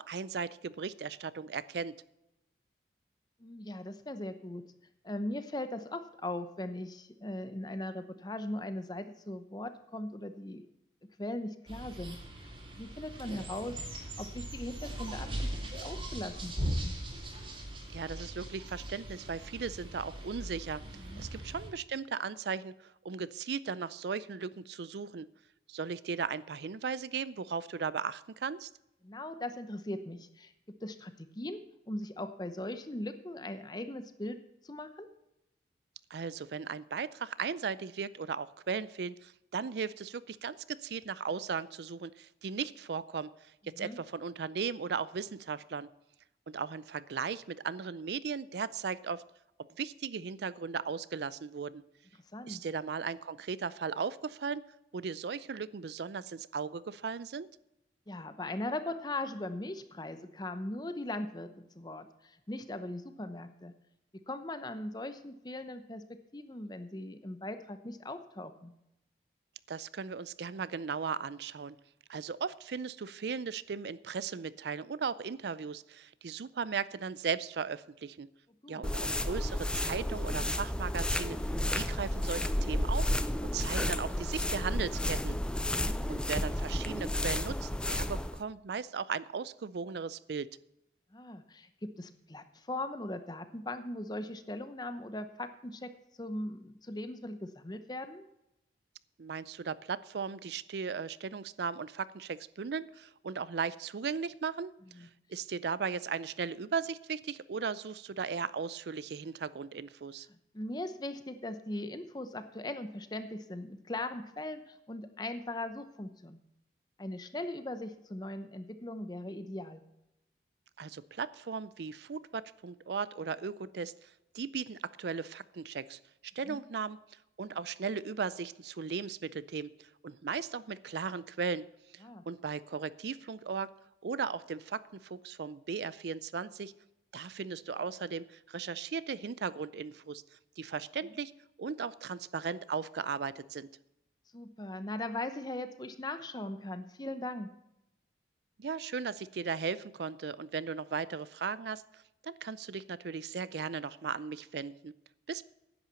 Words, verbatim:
einseitige Berichterstattung erkennt? Ja, das wäre sehr gut. Äh, mir fällt das oft auf, wenn ich äh, in einer Reportage nur eine Seite zu Wort kommt oder die Quellen nicht klar sind. Wie findet man heraus, ob wichtige Hintergründe absichtlich ausgelassen wurden? Ja, das ist wirklich Verständnis, weil viele sind da auch unsicher. Es gibt schon bestimmte Anzeichen, um gezielt dann nach solchen Lücken zu suchen. Soll ich dir da ein paar Hinweise geben, worauf du da beachten kannst? Genau das interessiert mich. Gibt es Strategien, um sich auch bei solchen Lücken ein eigenes Bild zu machen? Also, wenn ein Beitrag einseitig wirkt oder auch Quellen fehlen, dann hilft es wirklich ganz gezielt nach Aussagen zu suchen, die nicht vorkommen, jetzt etwa Mhm. von Unternehmen oder auch Wissenschaftlern. Und auch ein Vergleich mit anderen Medien, der zeigt oft, ob wichtige Hintergründe ausgelassen wurden. Ist dir Interessant. da mal ein konkreter Fall aufgefallen, wo dir solche Lücken besonders ins Auge gefallen sind? Ja, bei einer Reportage über Milchpreise kamen nur die Landwirte zu Wort, nicht aber die Supermärkte. Wie kommt man an solchen fehlenden Perspektiven, wenn sie im Beitrag nicht auftauchen? Das können wir uns gern mal genauer anschauen. Also oft findest du fehlende Stimmen in Pressemitteilungen oder auch Interviews, die Supermärkte dann selbst veröffentlichen. Oh, Ja, gut. und auch größere Zeitungen oder Fachmagazine, die greifen solche Themen auf und zeigen dann auch die Sicht der Handelsketten. Und wer dann verschiedene Quellen nutzt, der bekommt meist auch ein ausgewogeneres Bild. Ah, gibt es Plattformen oder Datenbanken, wo solche Stellungnahmen oder Faktenchecks zum, zu Lebensmitteln gesammelt werden? Meinst du da Plattformen, die Ste äh, Stellungsnahmen und Faktenchecks bündeln und auch leicht zugänglich machen? Hm. Ist dir dabei jetzt eine schnelle Übersicht wichtig oder suchst du da eher ausführliche Hintergrundinfos? Mir ist wichtig, dass die Infos aktuell und verständlich sind, mit klaren Quellen und einfacher Suchfunktion. Eine schnelle Übersicht zu neuen Entwicklungen wäre ideal. Also Plattformen wie foodwatch punkt org oder Ökotest, die bieten aktuelle Faktenchecks, Mhm. Stellungnahmen und auch schnelle Übersichten zu Lebensmittelthemen und meist auch mit klaren Quellen. Ah, Und bei korrektiv punkt org oder auch dem Faktenfuchs vom B R vierundzwanzig, da findest du außerdem recherchierte Hintergrundinfos, die verständlich und auch transparent aufgearbeitet sind. super. Na, da weiß ich ja jetzt, wo ich nachschauen kann. Vielen Dank. Ja, schön, dass ich dir da helfen konnte. Und wenn du noch weitere Fragen hast, dann kannst du dich natürlich sehr gerne nochmal an mich wenden. Bis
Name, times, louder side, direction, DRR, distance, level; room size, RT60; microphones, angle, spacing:
voice 1, 0.0-1.9 17.9-25.3 25.7-28.7 36.1-45.9 46.5-49.2 49.8-51.8 52.5-54.6 54.9-57.5 69.7-71.8 72.1-78.3 78.7-81.4 81.7-85.4 86.1-90.5 99.2-104.7 105.0-110.3 120.8-131.6 131.9-133.7 134.0-136.7 137.1-140.2 140.6-141.3 141.6-143.7 148.6-154.9 155.3-155.5, right 5 dB, 70° right, 18 dB, 0.4 m, -37 dB
voice 2, 3.4-4.6 5.0-10.7 11.2-12.2 12.8-17.0 20.9-21.2 29.0-30.5 30.8-31.6 31.9-34.4 34.6-35.1 43.8-44.0 52.3-52.6 58.1-61.5 61.8-63.7 64.3-68.7 78.6-78.8 85.6-86.0 91.1-95.9 96.2-98.2 104.9-105.1 110.3-116.4 117.0-119.8 126.5-126.6 132.0-132.2 141.0-141.1 144.3-147.5, left 1 dB, 25° left, 10 dB, 0.8 m, -39 dB
sound 1, 11.7-21.7, right 1 dB, 30° right, 2.6 m, -40 dB
sound 2, 78.8-88.4, left 1 dB, 5° left, 0.4 m, -32 dB
10.5 x 8.9 x 6.9 m, 0.85 s
head